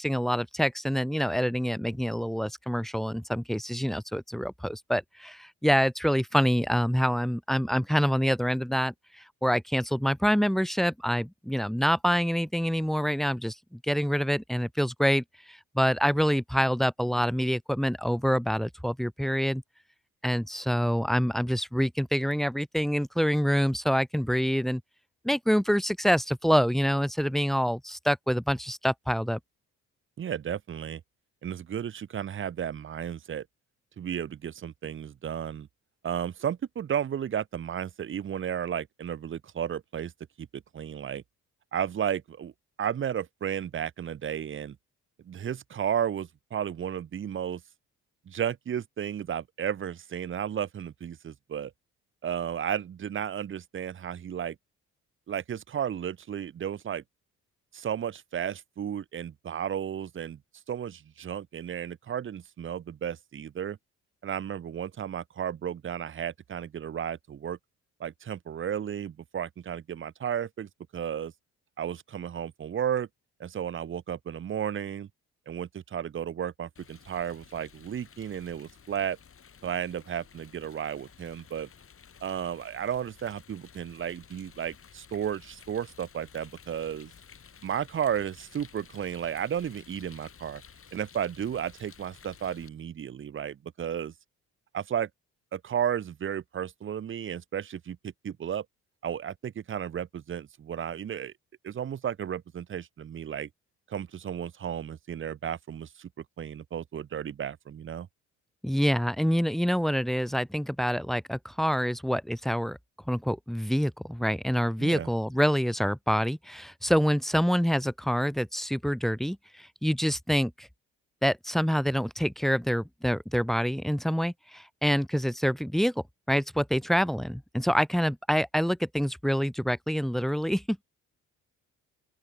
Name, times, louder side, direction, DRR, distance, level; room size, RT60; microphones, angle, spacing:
voice 1, 0.0-8.9 9.4-19.6 20.2-24.8 25.2-29.4 108.6-112.8 113.1-120.7 121.2-125.9 126.3-130.8, equal, ahead, 0.6 m, -26 dB
voice 2, 30.2-31.0 31.4-33.4 34.0-35.7 36.0-40.1 40.4-41.2 41.7-42.5 42.8-44.8 45.2-47.6 48.3-51.7 52.2-54.6 55.3-57.0 57.7-60.4 60.7-63.8 64.2-67.6 68.0-71.3 71.8-73.1 73.4-75.1 75.5-79.2 79.6-81.7 82.2-87.1 87.6-90.6 90.9-94.1 94.7-95.1 95.5-98.7 99.0-101.3 101.6-103.5 103.9-106.1 106.4-108.1 114.8-115.1, right 9 dB, 40° right, 0.9 m, -33 dB
Rain, 76.8-92.7, left 7 dB, 45° left, 5.5 m, -54 dB
open air
cardioid pair, 90°, 30 cm